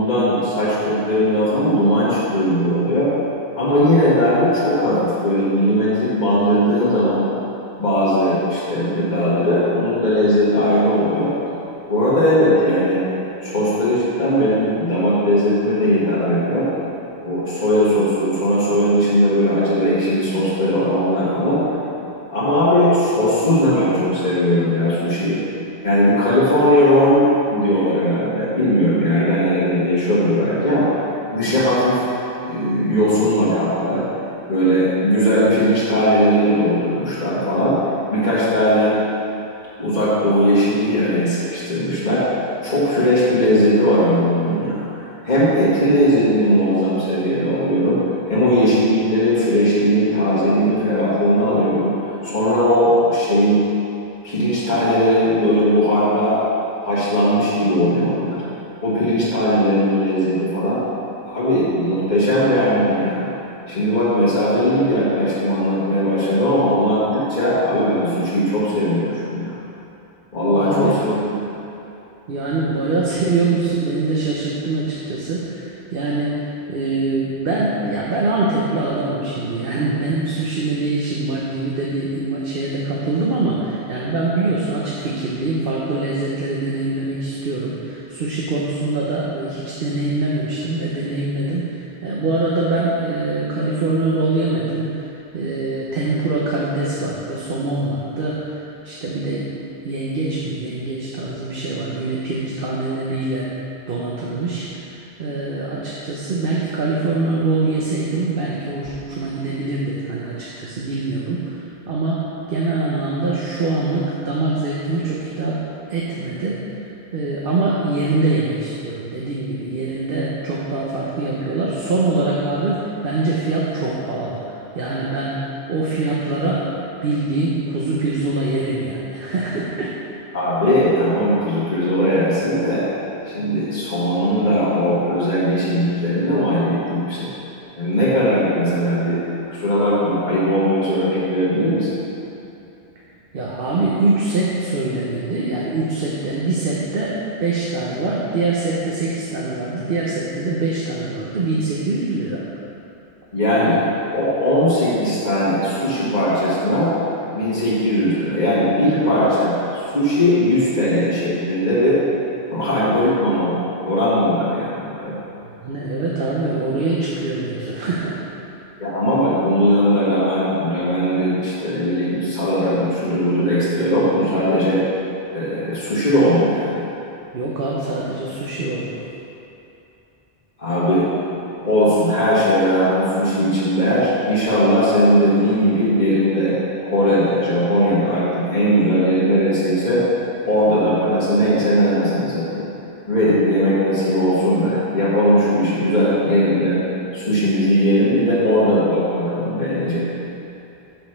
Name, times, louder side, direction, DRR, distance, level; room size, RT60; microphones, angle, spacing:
voice 1, 0.0-3.1 3.5-7.2 7.8-11.3 11.9-13.0 13.4-16.7 17.2-21.6 22.3-25.4 25.8-27.2 27.5-30.9 31.3-32.0 32.4-34.1 34.5-37.8 38.1-38.9 39.8-42.2 42.6-48.0 48.3-51.9 52.2-53.6 54.2-56.4 56.8-58.4 58.8-60.8 61.2-63.2 63.7-69.6 70.3-71.3 130.3-132.8 133.3-137.3 137.8-139.2 139.5-142.0 153.3-153.8 154.1-156.9 157.3-162.0 162.5-163.6 163.8-165.1 168.8-174.8 175.3-176.8 180.6-181.1 181.6-186.6 186.8-190.0 190.5-192.7 193.1-196.8 197.1-200.2, equal, 45° left, -10 dB, 1.8 m, -18 dB
voice 2, 70.5-70.9 72.3-95.0 95.3-103.5 103.9-111.6 111.8-112.2 112.5-115.6 115.9-116.6 117.1-124.4 124.7-125.3 125.7-126.6 127.0-129.9 143.3-152.4 153.6-153.8 165.6-168.2 177.3-179.0, right 3 dB, 65° right, -5 dB, 1.0 m, -23 dB
6.0 x 5.3 x 6.5 m, 2.8 s
omnidirectional pair, 1.0 m